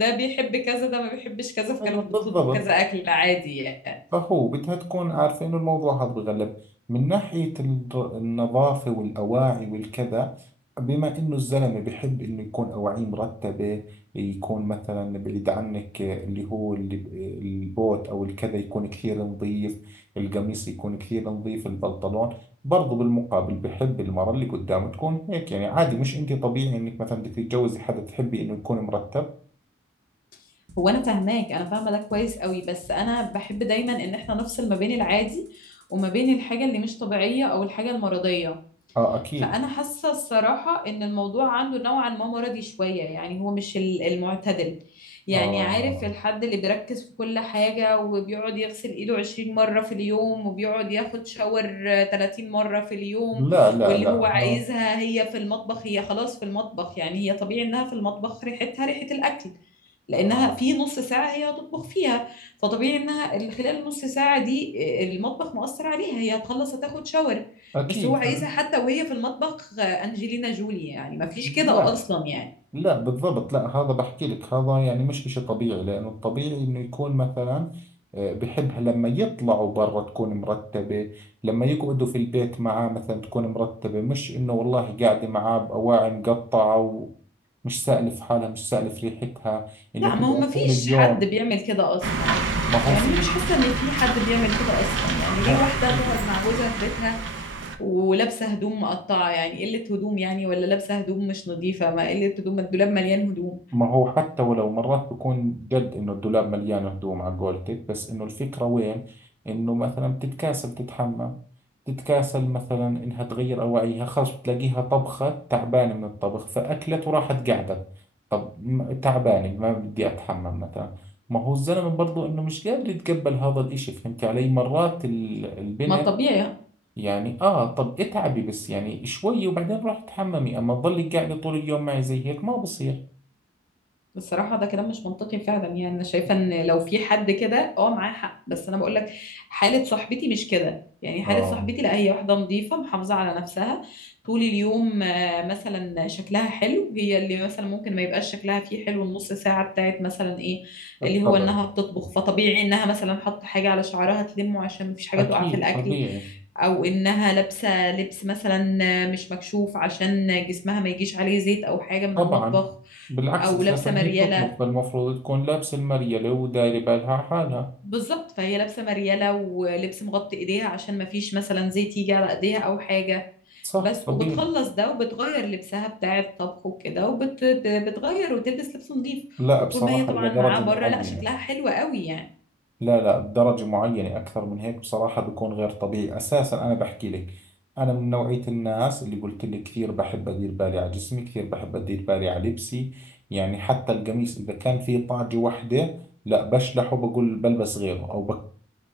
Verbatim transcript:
ده بيحب كذا ده ما بيحبش كذا، فكانوا بيطلبوا بالضبط. كذا اكل عادي يعني. فهو بدها تكون عارفة إنه الموضوع هذا بغلب من ناحية الر- النظافة والأواعي والكذا. بما إنه الزلمة بحب إنه يكون أواعيه مرتبة، يكون مثلا بعيد عنك اللي هو اللي البوت أو الكذا يكون كثير نظيف، القميص يكون كثير نظيف، البنطلون. برضو بالمقابل بحب المرة اللي قدامه تكون هيك يعني عادي. مش أنت طبيعي إنك مثلا بدك تتجوزي حدا تحبي إنه يكون مرتب؟ هو انا فاهماك، انا فاهمه ده كويس قوي، بس انا بحب دايما ان احنا نفصل ما بين العادي وما بين الحاجه اللي مش طبيعيه او الحاجه المرضيه. آه أكيد. فانا حاسه الصراحه ان الموضوع عنده نوعا ما مرضي شويه، يعني هو مش ال- المعتدل. يعني عارف آه الحد اللي بيركز في كل حاجه وبيقعد يغسل ايده عشرين مره في اليوم وبيقعد ياخد شاور ثلاثين مره في اليوم، لا لا واللي لا هو ها. عايزها هي في المطبخ، هي خلاص في المطبخ، يعني هي طبيعي انها في المطبخ ريحتها ريحه الاكل، لانها آه في نص ساعه هي هتطبخ فيها. فطبيعي انها ال- خلال النص ساعه دي المطبخ مؤثر عليها، هي هتخلص هتاخد شاور. بس هو أكيد. عايزها حتى وهي في المطبخ آه، انجلينا جولي، يعني ما فيش كده لا اصلا يعني. لا بالضبط. لا هذا بحكي لك هذا يعني مش إشي طبيعي، لأنه الطبيعي إنه يكون مثلا آه، بحبها لما يطلعوا برا تكون مرتبة، لما يقعدوا في البيت معاه مثلا تكون مرتبة. مش إنه والله قاعدة معاه بأواعي مقطعة ومش سالف حالها مش سالف ريحتها، إنه لا، ما هو هو ما طول فيش حد اليوم. بيعمل كده اصلا. ما هو يعني انا مش في. حاسه ان في حد بيعمل كده اصلا، يعني ليه لا واحده تقعد مع جوزها في بيتها ولابسه هدوم مقطعه؟ يعني قله هدوم يعني، ولا لابسه هدوم مش نظيفه؟ ما قله هدوم، ما الدولاب مليان هدوم. ما هو حتى ولو مرات بكون جد انه الدولاب مليان هدوم على قولتك، بس انه الفكرة وين؟ انه مثلا بتتكاسل تتحمم، تتكاسل مثلا انها تغير اواعيها، خلص بتلاقيها طبخة تعبانة من الطبخ فاكلت وراحت قعدت. طب م- تعبانة ما بدي اتحمم مثلا. ما هو الزلمة برضو انه مش قادر يتقبل هذا الاشي. فهمت علي؟ مرات ال- ما البنت طبيعي. يعني اه طب اتعبي بس يعني شوي وبعدين روح تحممي، اما تضلي قاعدة طول اليوم معي زي هيك ما بصير. بصراحة ده كلام مش منطقي فعلا، يعني أنا شايفة إن لو في حد كده أه معاه حق، بس أنا بقول لك حالة صاحبتي مش كده. يعني حالة اه صاحبتي لا، هي واحدة نظيفة محافظة على نفسها طول اليوم، آه، مثلا شكلها حلو، هي اللي مثلا ممكن ما يبقاش شكلها فيه حلو النص ساعة بتاعت مثلا إيه اللي هو الطبخ. إنها بتطبخ، فطبيعي إنها مثلا حاطة حاجة على شعرها تلمه عشان مفيش حاجة تقع في أكيد الأكل، طبيعي. او انها لابسه لبس مثلا مش مكشوف عشان جسمها ما يجيش عليه زيت او حاجه من طبعا المطبخ، بالعكس او لابسه أساسا هي بتطبخ مرياله. فالمفروض تكون لابسة المريلة ودايرة بالها على حالها. بالظبط، فهي لابسه مرياله ولبس مغطي ايديها عشان ما فيش مثلا زيت يجي على ايديها او حاجه. صح بس طبيعي. وبتخلص ده وبتغير لبسها بتاع الطبخ وكده وبتغير وتلبس لبس نظيف، لا وطول ما هي بصراحة إلى طبعا معاه درجة بره لا معينة. شكلها حلو قوي يعني. لا لا بدرجة معينة، أكثر من هيك بصراحة بكون غير طبيعي. أساسا أنا بحكي لك، أنا من نوعية الناس اللي قلت لك كثير بحب أدير بالي على جسمي، كثير بحب أدير بالي على لبسي. يعني حتى القميص إذا كان فيه طاجة واحدة لا بشلحه، بقول بلبس غيره أو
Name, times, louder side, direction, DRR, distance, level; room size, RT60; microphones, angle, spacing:
voice 1, 0.0-4.0 30.8-38.6 39.5-53.4 53.9-59.4 60.1-72.5 90.0-92.4 92.8-97.4 97.8-103.6 125.9-126.6 134.1-156.3 156.6-162.7 163.0-163.1 163.4-164.5 167.8-173.2 173.8-179.2 179.7-182.2, left 2 dB, 50° left, 6 dB, 0.6 m, -24 dB
voice 2, 1.8-2.6 4.1-6.5 6.9-10.3 10.8-13.8 14.1-22.3 22.6-29.3 39.0-39.5 45.3-46.0 53.3-54.6 60.3-60.4 67.7-68.5 71.4-71.9 72.7-77.7 78.1-87.1 87.6-89.7 89.9-91.2 92.7-93.3 95.3-96.0 103.7-109.0 109.5-111.4 111.9-117.8 118.3-120.9 121.3-126.0 127.0-133.0 141.2-141.6 151.0-151.5 155.2-156.2 162.2-162.6 163.1-167.7 173.7-174.5 179.4-181.2 182.8-187.2 187.8-195.9 196.3-198.4, equal, 10° right, 4 dB, 0.5 m, -25 dB
sound 1, 30.7-36.3, equal, 65° right, 1.0 m, -46 dB
sound 2, 92.0-97.8, right 3 dB, 90° right, 0.6 m, -26 dB
5.3 x 2.4 x 4.1 m, 0.43 s
head